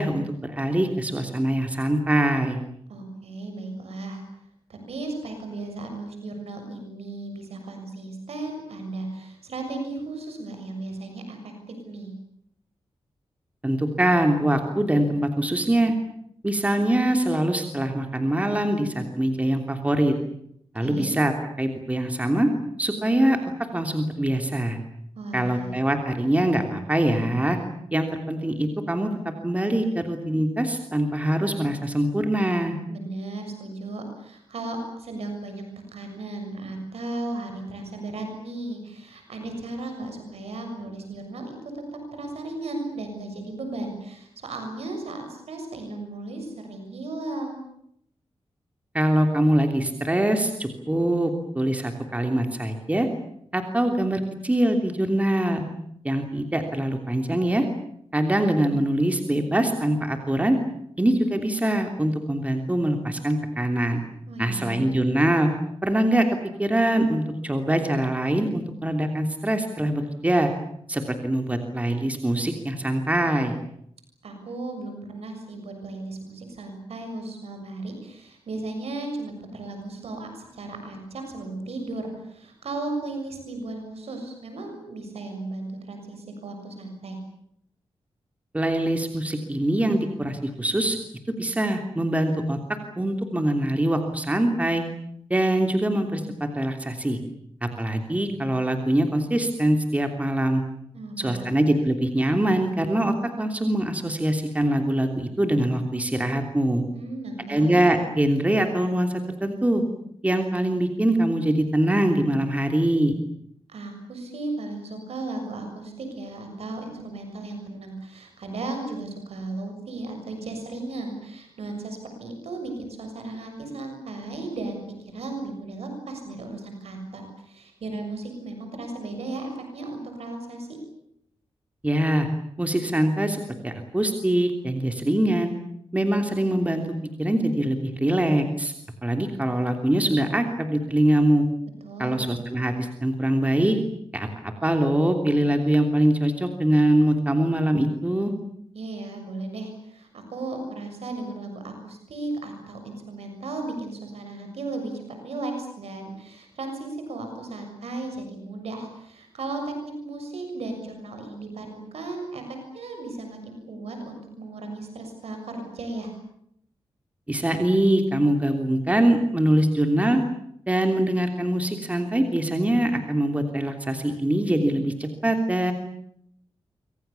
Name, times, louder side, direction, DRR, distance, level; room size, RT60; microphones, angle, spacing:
voice 1, 0.0-2.6 13.6-15.9 16.4-20.1 20.7-21.3 21.6-22.5 22.8-23.4 23.7-24.8 25.3-27.6 27.9-32.8 48.9-53.1 53.5-55.6 56.0-57.7 58.1-60.6 61.0-64.0 64.4-65.5 65.8-66.3 66.6-70.5 70.9-73.5 88.5-91.0 91.4-92.6 93.0-94.8 95.3-97.2 97.6-100.6 101.2-106.8 107.5-109.8 110.2-113.1 131.8-132.3 132.6-135.5 135.9-136.9 137.2-138.7 139.0-141.5 142.0-143.8 144.1-148.3 167.3-170.2 170.7-175.7, right 1 dB, 15° right, 5 dB, 3.1 m, -23 dB
voice 2, 2.9-4.2 4.7-12.1 20.8-21.2 25.2-25.7 32.9-35.6 35.9-47.6 64.3-64.8 74.2-87.2 100.9-101.6 106.9-107.7 113.7-130.8 141.8-142.2 148.7-166.1, right 2 dB, 85° right, 5 dB, 7.0 m, -35 dB
28.0 x 25.0 x 7.1 m, 0.72 s
wide cardioid pair, 120°, 10 cm